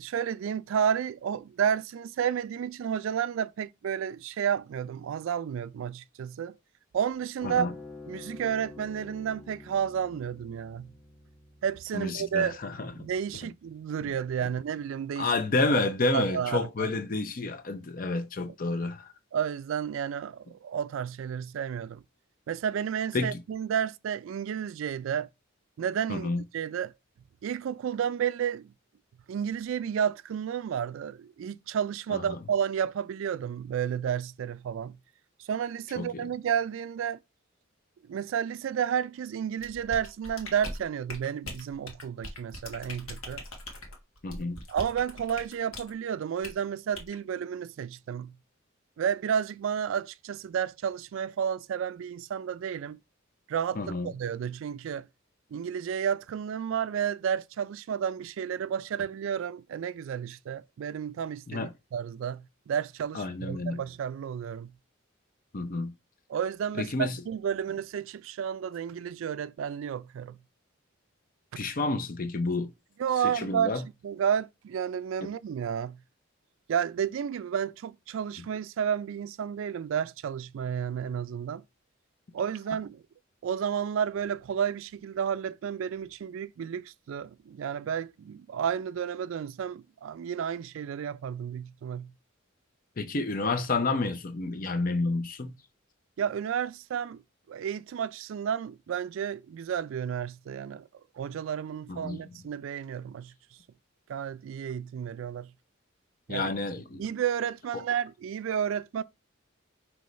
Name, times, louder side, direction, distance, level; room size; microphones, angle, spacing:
voice 1, 0.0-6.6 6.9-7.7 8.1-10.9 11.6-12.6 12.9-15.3 16.1-16.9 19.3-22.0 22.5-25.3 25.8-26.9 27.4-28.7 29.3-35.0 35.4-37.2 38.1-43.4 44.7-48.4 49.0-53.0 53.5-55.1 55.5-64.7 66.3-70.4 71.5-71.6 73.0-76.0 76.7-81.6 82.3-83.0 83.4-92.1 96.2-97.2 97.5-100.9 101.2-103.3 104.1-105.5 106.3-106.5 107.0-109.0, right 8 dB, 65° right, 0.3 m, -31 dB
sound 1, 7.4-14.1, left 3 dB, 10° left, 0.9 m, -49 dB
voice 2, 11.9-13.1 15.2-19.1 23.1-23.4 26.1-26.4 32.1-32.2 36.0-36.2 44.2-44.6 53.8-54.1 61.5-61.7 63.1-63.8 65.5-65.9 66.8-67.2 71.6-72.7 73.2-73.8 93.0-95.5 101.9-102.2 106.3-107.0 107.7-107.8, left 3 dB, 40° left, 0.6 m, -30 dB
sound 2, 39.6-45.9 46.4-46.6 46.9-47.2, left 2 dB, 85° left, 1.4 m, -41 dB
5.3 x 3.0 x 3.1 m
head